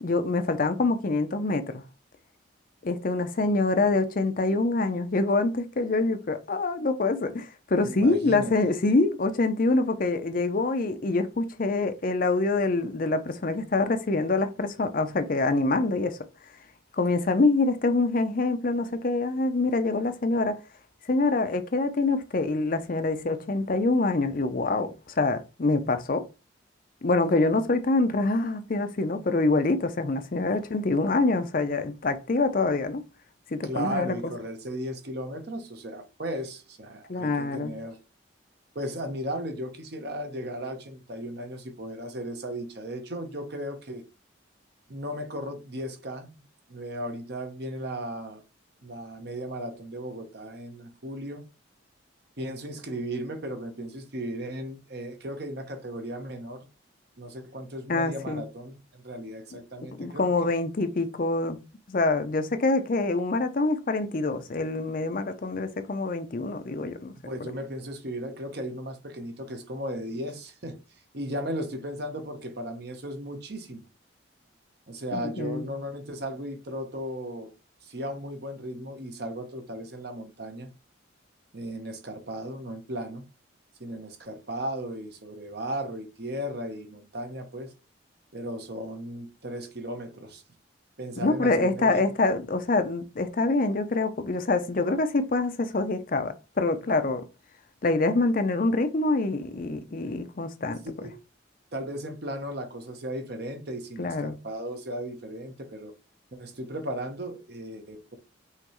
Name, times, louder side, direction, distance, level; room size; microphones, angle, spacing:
voice 1, 0.0-1.8 2.8-16.2 16.9-20.6 21.1-26.2 27.0-33.0 33.5-34.2 37.1-37.7 57.9-58.4 60.0-61.6 61.9-67.1 67.4-67.5 75.1-75.7 91.2-97.2 97.8-100.8 104.0-104.4, left 3 dB, 45° left, 0.5 m, -25 dB
voice 2, 7.8-8.5 33.6-38.0 38.7-44.0 44.9-46.4 46.7-48.4 48.8-51.5 52.4-56.7 57.2-60.5 67.2-70.8 71.1-73.8 74.9-77.5 77.8-80.7 81.5-83.3 83.8-87.7 88.3-90.4 91.0-92.1 101.0-101.1 101.7-105.9 106.3-108.2, right 1 dB, 55° right, 0.9 m, -36 dB
5.7 x 3.0 x 3.0 m
head